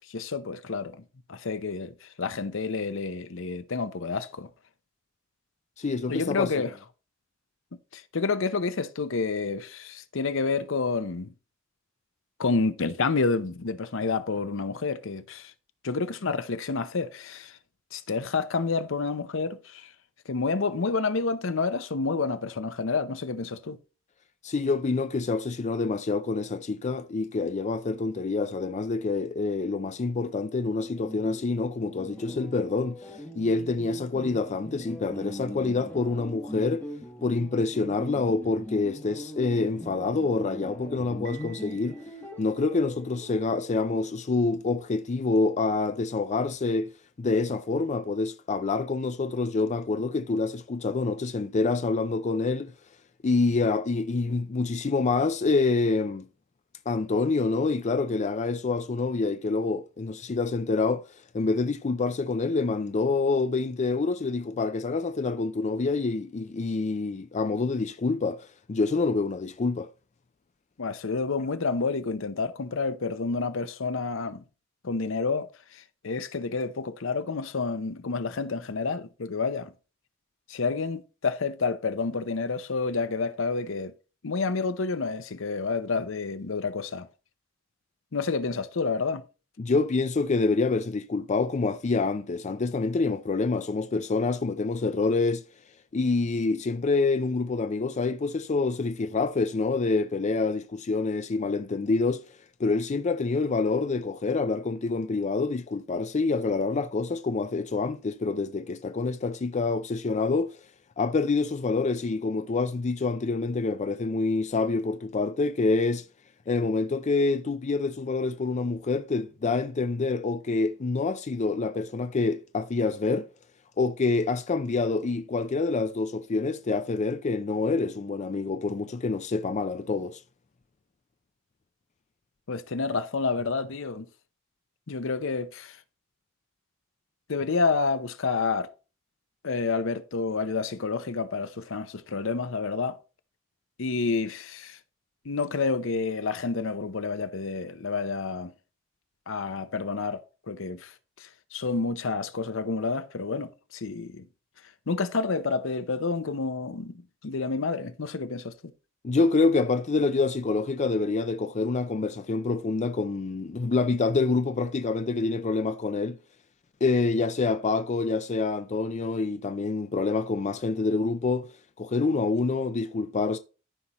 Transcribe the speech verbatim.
Y eso, pues claro, hace que la gente le, le- le tenga un poco de asco. Sí, es lo que Pero yo está creo que, pasando. yo creo que es lo que dices tú, que pff, tiene que ver con, con el cambio de, de personalidad por una mujer, que pff, yo creo que es una reflexión a hacer. Si te dejas cambiar por una mujer, pff, es que muy, bu- muy buen amigo antes no eras, o muy buena persona en general, no sé qué piensas tú. Sí, yo opino que se ha obsesionado demasiado con esa chica y que ha llegado a hacer tonterías, además de que eh, lo más importante en una situación así, ¿no? Como tú has dicho, es el perdón. Y él tenía esa cualidad antes y perder esa cualidad por una mujer, por impresionarla o porque estés eh, enfadado o rayado porque no la puedas conseguir, no creo que nosotros sega- seamos su objetivo a desahogarse de esa forma. Puedes hablar con nosotros, yo me acuerdo que tú le has escuchado noches enteras hablando con él y, a- y- y muchísimo más eh, Antonio, ¿no? Y claro, que le haga eso a su novia y que luego, no sé si te has enterado, en vez de disculparse con él, le mandó veinte euros y le dijo para que salgas a cenar con tu novia y, y- y a modo de disculpa. Yo eso no lo veo una disculpa. Bueno, eso yo lo veo muy trambólico. Intentar comprar el perdón de una persona con dinero es que te quede poco claro cómo son, cómo es la gente en general. Porque vaya, si alguien te acepta el perdón por dinero, eso ya queda claro de que muy amigo tuyo no es y que va detrás de, de otra cosa. No sé qué piensas tú, la verdad. Yo pienso que debería haberse disculpado como hacía antes. Antes también teníamos problemas, somos personas, cometemos errores y siempre en un grupo de amigos hay pues esos rifirrafes, ¿no? De peleas, discusiones y malentendidos, pero él siempre ha tenido el valor de coger, hablar contigo en privado, disculparse y aclarar las cosas como ha hecho antes, pero desde que está con esta chica obsesionado ha perdido esos valores y como tú has dicho anteriormente que me parece muy sabio por tu parte, que es en el momento que tú pierdes tus valores por una mujer, te da a entender o que no has sido la persona que hacías ver o que has cambiado y cualquiera de las dos opciones te hace ver que no eres un buen amigo, por mucho que nos sepa mal a todos. Pues tienes razón, la verdad, tío. Yo creo que pf, debería buscar eh, Alberto ayuda psicológica para solucionar sus problemas, la verdad. Y pff, no creo que la gente en el grupo le vaya a pedir, le vaya a perdonar, porque pff, son muchas cosas acumuladas, pero bueno, si nunca es tarde para pedir perdón, como diría mi madre. No sé qué piensas tú. Yo creo que aparte de la ayuda psicológica debería de coger una conversación profunda con la mitad del grupo prácticamente que tiene problemas con él, eh, ya sea Paco, ya sea Antonio y también problemas con más gente del grupo, coger uno a uno, disculparse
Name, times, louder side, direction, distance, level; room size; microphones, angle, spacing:
voice 1, 0.1-1.0 1.3-4.5 6.1-6.7 7.9-11.3 12.4-15.5 15.8-17.5 17.9-19.9 20.3-23.8 70.8-74.4 74.8-79.7 80.5-83.9 84.2-87.1 88.1-89.2 132.5-134.1 134.9-135.8 137.3-138.7 139.4-143.0 143.8-144.8 145.2-148.5 149.3-150.9 151.2-154.3 154.9-156.9 157.2-158.5, left 4 dB, 65° left, 0.7 m, -29 dB
voice 2, 5.8-6.5 24.4-36.8 37.2-42.0 42.4-46.9 47.2-52.7 53.2-56.3 56.9-69.9 89.6-95.4 95.9-102.2 102.6-110.6 111.0-116.1 116.5-123.3 123.8-130.2 159.0-166.2 166.8-171.5 171.8-173.4, left 3 dB, 35° left, 0.4 m, -27 dB
sound 1, 30.8-44.1, equal, 10° left, 1.4 m, -41 dB
Piano, 41.3-43.2, right 10 dB, 65° right, 3.1 m, -54 dB
13.5 x 5.5 x 3.0 m
head